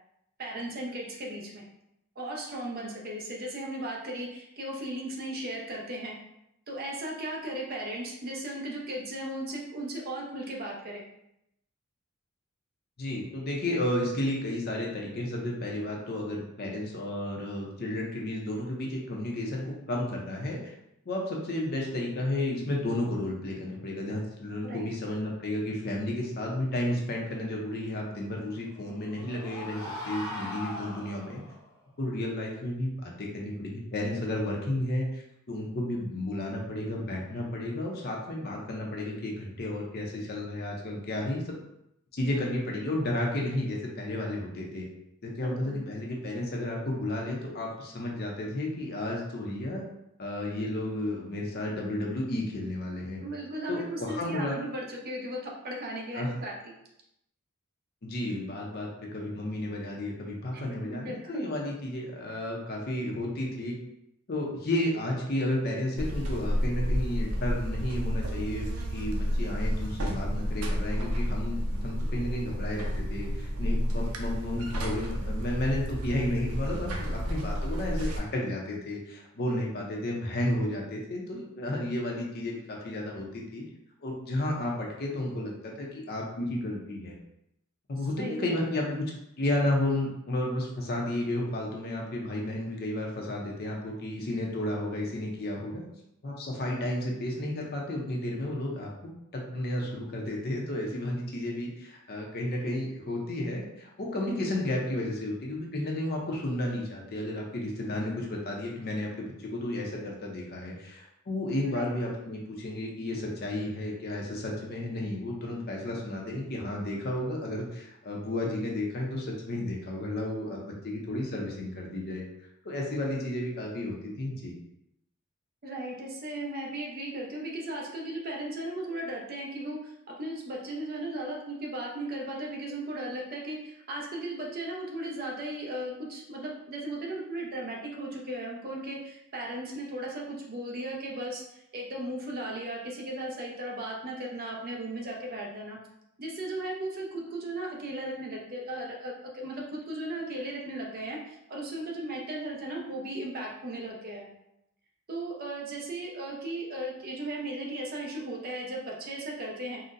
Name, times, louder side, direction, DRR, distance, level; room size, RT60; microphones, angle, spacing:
voice 1, 0.4-1.6 2.2-6.1 6.7-11.0 24.6-24.9 45.4-45.8 53.2-56.5 60.9-61.2 88.2-88.6 111.6-111.9 125.6-145.8 146.2-154.3 155.1-159.8, right 1 dB, 45° right, -2 dB, 0.6 m, -36 dB
voice 2, 13.0-20.7 21.1-31.4 32.0-35.2 35.5-41.6 42.1-44.8 45.2-49.8 50.2-53.2 53.7-54.6 56.1-56.3 58.0-63.7 64.3-83.6 84.0-87.2 87.9-89.0 89.4-95.8 96.2-98.9 99.3-122.2 122.6-124.5, left 1 dB, 45° left, -1 dB, 0.6 m, -32 dB
sound 1, 28.6-31.6, left 1 dB, 15° left, 0.8 m, -39 dB
Buzz, 66.0-78.2, equal, 85° right, 0.5 m, -31 dB
3.8 x 2.1 x 2.5 m, 0.80 s
head